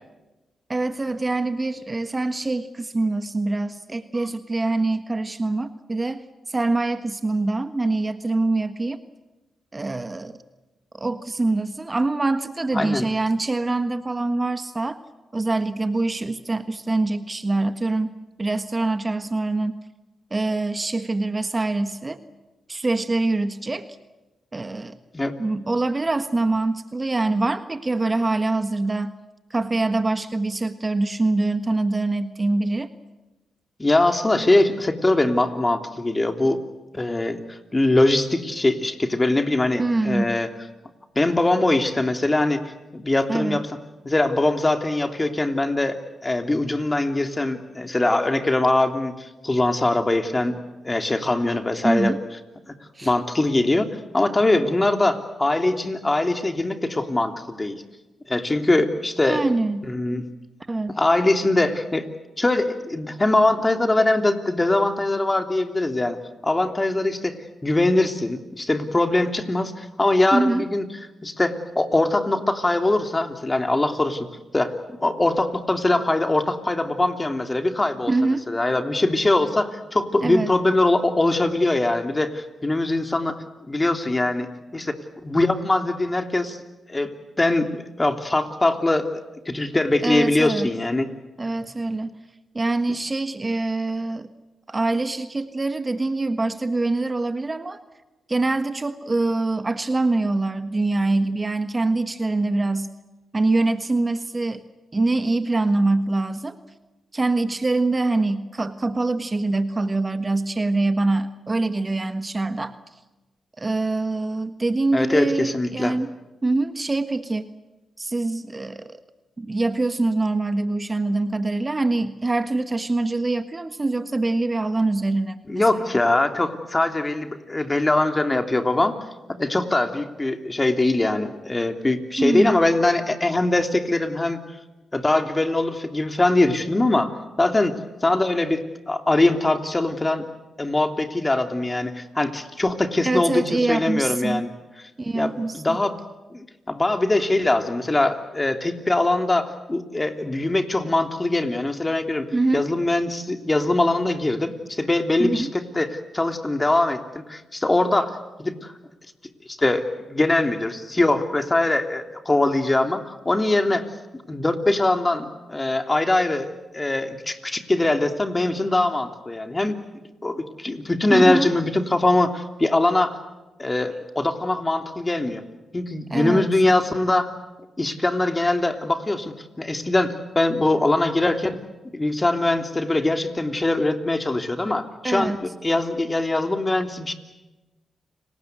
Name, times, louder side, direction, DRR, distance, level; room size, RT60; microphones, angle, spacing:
voice 1, 0.7-9.0 9.7-10.4 10.9-15.0 15.3-18.1 18.4-19.8 20.3-22.2 22.7-23.9 24.5-25.0 25.4-29.2 29.5-32.9 39.8-40.4 43.3-43.6 51.8-52.2 52.9-53.1 59.2-59.9 60.7-61.0 70.3-70.7 78.1-78.5 80.2-80.5 90.0-90.7 91.4-92.1 92.5-94.3 94.7-97.8 98.3-102.9 103.3-104.6 104.9-106.6 107.1-112.7 113.6-116.1 116.4-117.5 118.0-119.0 119.4-125.7 132.2-132.6 143.0-144.4 145.0-145.8 152.3-152.7 155.2-155.5 171.1-171.5 176.1-176.5 185.0-185.4, right 2 dB, 30° right, 11 dB, 1.5 m, -24 dB
voice 2, 12.7-13.0 25.1-25.3 33.8-36.6 36.9-40.5 41.1-43.6 44.0-52.1 53.0-53.9 54.1-57.8 58.3-59.4 59.9-60.3 60.9-62.1 62.4-67.4 67.6-70.9 71.2-74.3 74.5-74.7 75.0-78.1 78.5-83.3 83.7-85.0 85.2-86.6 86.9-89.1 89.4-91.1 114.9-116.0 125.5-129.0 129.3-134.4 134.9-140.3 140.6-144.5 145.1-146.0 146.3-152.2 152.5-158.7 159.6-163.8 164.3-166.5 166.7-169.8 170.2-173.2 173.6-175.4 175.7-177.3 177.8-181.6 181.9-187.1, left 2 dB, 25° left, 6 dB, 3.1 m, -22 dB
29.5 x 19.5 x 8.1 m, 1.1 s
supercardioid pair, 45°, 0 cm